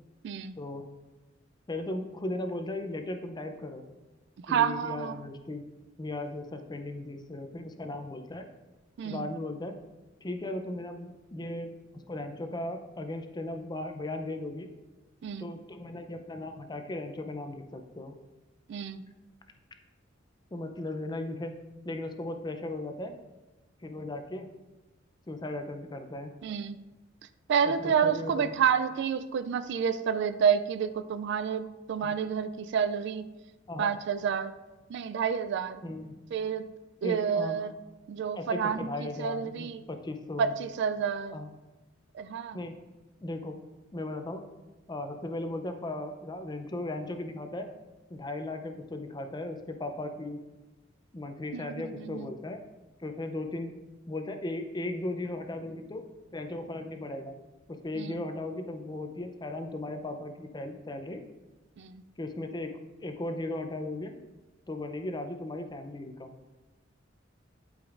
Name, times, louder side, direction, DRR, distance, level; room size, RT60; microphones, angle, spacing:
voice 1, 0.6-0.9 1.7-3.8 4.5-5.7 6.0-8.5 9.0-9.8 10.2-14.7 15.4-18.1 20.5-23.1 23.8-24.5 25.3-26.4 27.8-28.5 32.0-32.2 33.7-33.9 35.8-36.1 37.0-37.6 38.4-40.5 41.3-41.5 42.5-42.8 43.2-43.6 43.9-44.5 44.9-47.7 48.1-50.4 51.1-52.6 53.0-56.1 56.3-57.4 57.7-61.2 62.2-64.2 64.7-66.3, left 2 dB, 20° left, 6 dB, 0.5 m, -37 dB
voice 2, 4.4-5.2 9.0-9.3 15.2-15.5 18.7-19.0 26.4-26.8 27.5-33.3 33.8-34.5 34.9-35.8 36.3-36.7 37.0-37.7 38.1-39.8 40.4-41.4 42.1-42.6 51.5-52.3 57.9-58.2 61.8-62.0, right 7 dB, 65° right, 12 dB, 0.3 m, -29 dB
11.5 x 4.9 x 2.5 m, 1.1 s
head